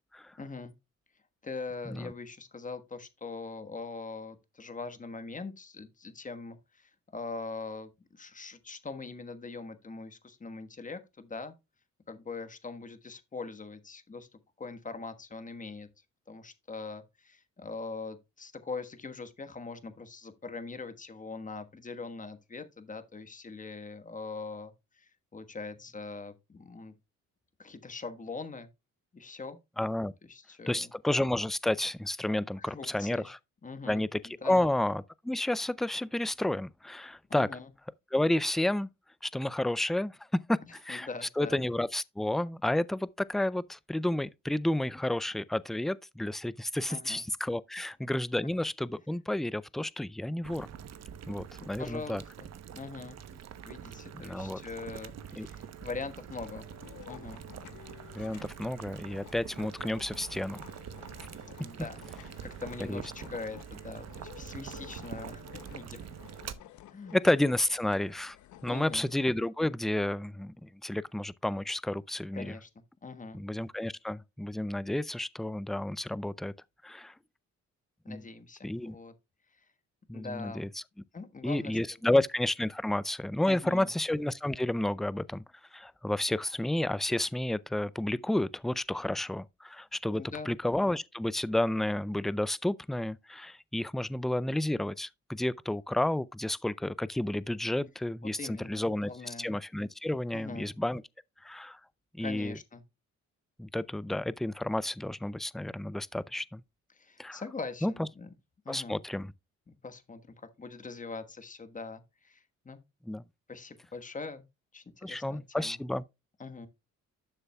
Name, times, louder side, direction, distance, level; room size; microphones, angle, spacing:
voice 1, 0.4-0.7 1.4-11.6 12.1-14.3 14.6-15.9 16.3-26.9 27.6-28.7 29.1-29.6 30.2-30.9 32.6-33.3 33.6-34.7 37.3-37.7 40.6-41.6 46.9-47.2 51.6-52.5 52.7-53.2 53.6-56.6 57.1-57.4 61.6-65.4 65.7-66.0 66.9-67.2 68.7-69.0 72.3-72.7 73.0-73.4 78.0-79.1 79.5-79.6 80.1-80.7 81.1-81.8 83.4-83.9 90.1-90.5 98.2-99.5 100.3-100.7 102.2-102.8 106.9-108.3 108.6-109.0 109.7-112.8 113.5-114.4 114.7-115.8 116.4-116.7, left 4 dB, 25° left, 1.3 m, -42 dB
voice 2, 29.8-30.1 30.7-33.4 33.9-37.5 38.1-38.9 39.2-40.2 40.5-40.6 40.9-41.1 41.4-50.7 51.3-52.2 54.1-54.6 55.4-55.5 58.1-60.6 62.9-63.0 67.1-68.4 68.6-72.5 73.3-76.5 76.8-77.1 78.1-78.2 78.6-79.0 80.1-80.7 81.4-85.4 85.7-101.0 101.4-101.8 102.1-102.6 103.6-106.6 107.2-107.4 107.8-108.1 108.7-109.3 113.1-113.2 115.0-116.0, left 1 dB, ahead, 0.3 m, -31 dB
Boiling, 50.4-66.5, right 9 dB, 60° right, 0.9 m, -45 dB
sound 1, 56.5-69.3, left 12 dB, 75° left, 0.7 m, -53 dB
11.5 x 6.7 x 2.3 m
cardioid pair, 90°, 30 cm